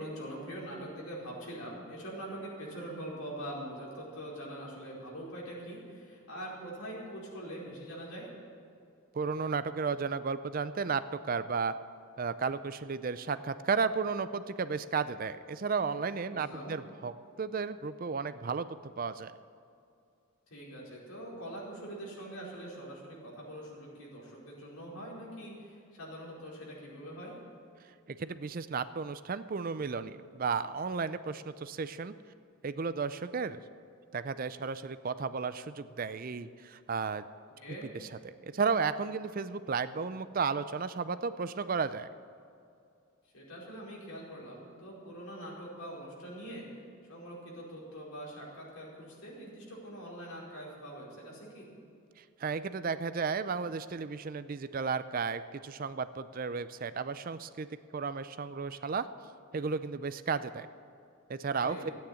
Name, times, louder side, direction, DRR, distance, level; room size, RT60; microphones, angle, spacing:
voice 1, 0.0-8.2 16.3-16.8 20.5-27.3 37.6-37.9 43.3-46.6 47.1-51.7 61.5-61.9, right 1 dB, 80° left, -5 dB, 4.7 m, -43 dB
voice 2, 9.1-11.7 12.2-17.1 17.4-19.3 28.1-32.1 32.6-33.6 34.1-37.3 38.2-42.1 52.2-57.7 57.9-59.1 59.5-60.7 61.3-61.9, right 5 dB, 40° right, 13 dB, 0.4 m, -33 dB
14.5 x 9.4 x 8.8 m, 2.4 s
head